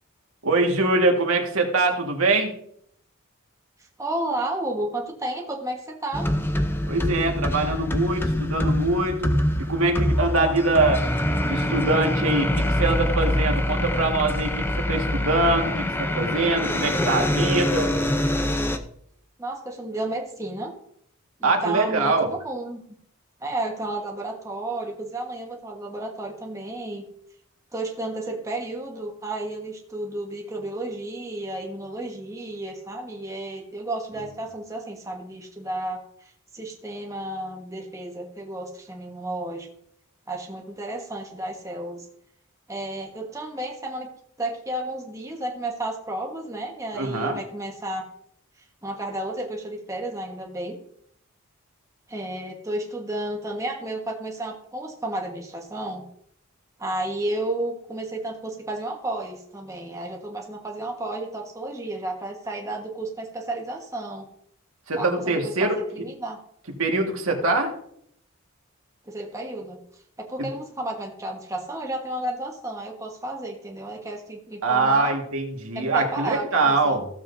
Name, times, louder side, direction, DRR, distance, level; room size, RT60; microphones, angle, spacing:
voice 1, 0.4-2.5 6.9-9.3 9.6-11.0 11.5-17.9 21.4-22.3 46.9-47.4 64.9-65.8 66.8-67.7 70.4-70.5 74.6-77.1, right 2 dB, 75° right, 2 dB, 1.7 m, -23 dB
voice 2, 4.0-6.3 19.4-20.7 21.4-22.8 23.4-27.1 27.7-36.0 36.5-39.7 40.3-42.1 42.7-44.1 44.4-48.0 48.8-50.7 52.1-56.0 56.8-64.3 65.0-66.4 69.1-69.8 70.2-75.2 75.7-77.0, right 1 dB, 15° right, 0 dB, 1.3 m, -32 dB
sound 1, 6.1-18.8, left 1 dB, 10° left, 0.5 m, -24 dB
15.5 x 7.4 x 2.6 m, 0.68 s
head